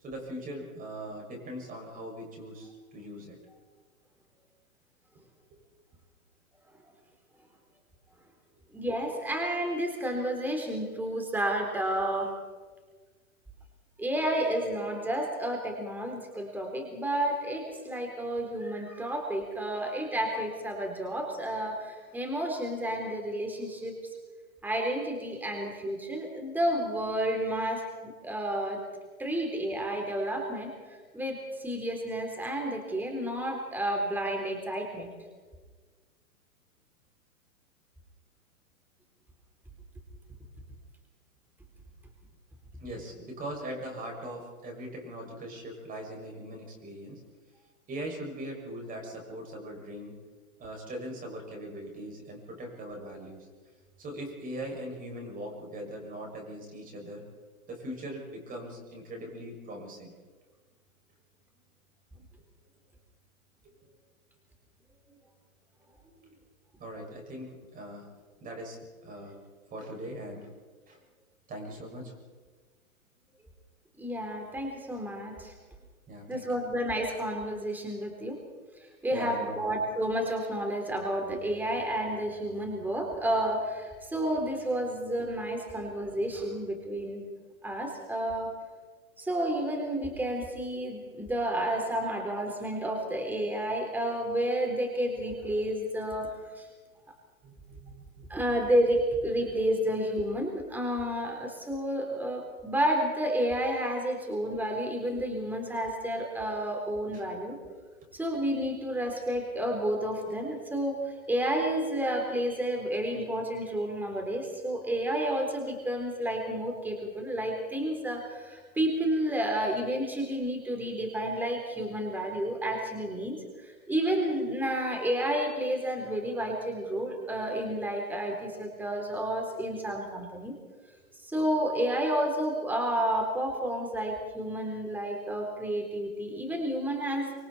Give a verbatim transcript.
So the future uh, depends on how we choose to use it. Yes, and this conversation proves that uh, A I is not just a technological topic, but it's like a human topic. Uh, it affects our jobs, uh, emotions, and the relationships, identity, and the future. The world must uh, treat A I development with seriousness and the care, not uh, blind excitement. Yes, because at the heart of every technological shift lies in the human experience. A I should be a tool that supports our dream, uh, strengthens our capabilities, and protect our values. So if A I and human work together, not against each other, the future becomes incredibly promising. All right, I think uh, that is uh, for today, and thank you so much. Yeah, thank you so much. Yeah, This thank was you. a nice conversation with you. We Yeah, have yeah. got so much of knowledge about the A I and the human work. Uh, so this was a nice conversation between us. Uh, so even we can see the uh, some advancement of the A I uh, where they can replace the uh, they re- replace the human. Uh, so, uh, but the A I has its own value. Even the humans has their uh, own value. So we need to respect uh, both of them. So A I is uh, plays a very important role nowadays. So A I also becomes like more capable, like things. Uh, people uh, eventually need to redefine like human value actually means. Even uh, A I plays a very vital role uh, in like I T sectors or in some companies. So A I also uh, performs like human like uh, creativity. Even human has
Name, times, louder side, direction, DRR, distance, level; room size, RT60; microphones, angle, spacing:
voice 1, 0.0-3.4 29.3-29.4 42.8-47.2 47.9-50.1 50.6-53.5 54.0-57.2 57.7-60.1 66.8-68.1 68.4-68.8 69.0-69.4 69.7-70.5 70.9-71.0 71.5-72.1 76.1-76.5 79.1-79.5 97.4-98.5 107.1-107.2, right 1 dB, 20° right, 1 dB, 6.6 m, -40 dB
voice 2, 8.7-12.3 14.0-24.0 24.6-28.8 29.2-35.1 74.0-75.5 76.3-78.4 78.8-87.2 87.6-88.5 89.2-96.7 98.3-107.6 108.1-130.6 131.2-137.3, right 1 dB, 5° right, 2 dB, 3.7 m, -31 dB
26.5 x 25.5 x 4.3 m, 1.4 s
hypercardioid pair, 125°, 42 cm